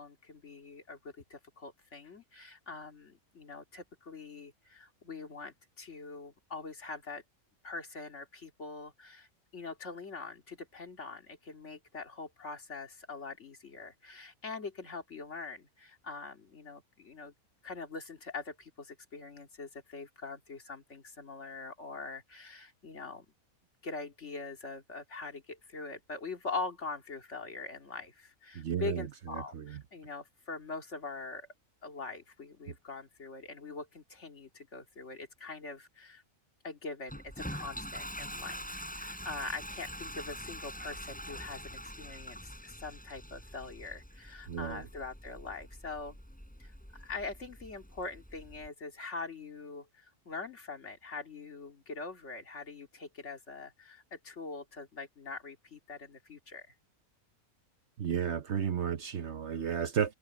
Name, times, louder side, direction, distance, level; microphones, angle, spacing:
voice 1, 0.0-7.2 7.6-17.3 17.6-23.3 23.8-31.5 31.8-36.2 36.6-46.2 46.6-56.7, left 3 dB, 50° left, 2.5 m, -43 dB
voice 2, 28.5-29.8 44.5-44.9 58.0-60.1, right 8 dB, 55° right, 1.0 m, -33 dB
Toilet flush, 37.1-48.7, equal, 5° left, 6.6 m, -45 dB
omnidirectional pair, 1.5 m